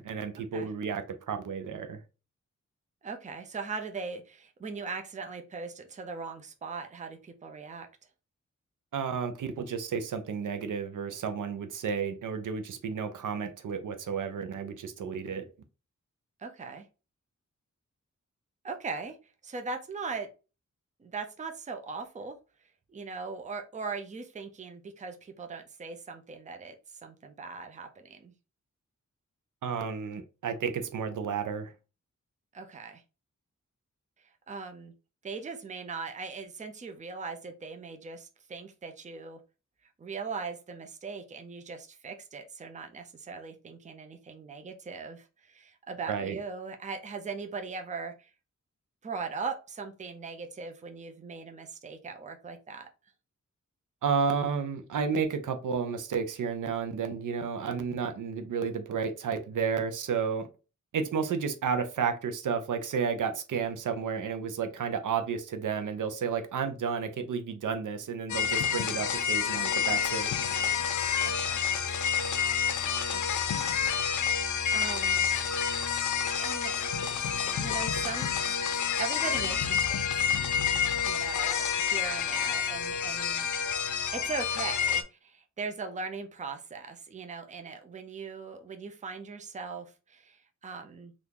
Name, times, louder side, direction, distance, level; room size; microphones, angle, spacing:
voice 1, 0.0-2.0 8.9-15.5 29.6-31.7 46.1-46.4 54.0-60.4 60.9-70.3, right 6 dB, 90° right, 0.6 m, -32 dB
voice 2, 3.0-7.9 16.4-16.9 18.6-19.2 19.4-20.3 21.0-22.4 22.9-28.3 32.5-33.0 34.2-34.9 35.2-39.4 40.0-48.3 49.0-52.9 70.5-71.7 73.1-73.6 74.7-75.3 76.4-76.8 77.6-80.3 81.0-83.5 84.1-91.1, right 4 dB, 25° right, 0.4 m, -39 dB
sound 1, 68.3-85.0, left 7 dB, 75° left, 0.5 m, -29 dB
3.6 x 2.5 x 2.8 m
wide cardioid pair, 155°, 30 cm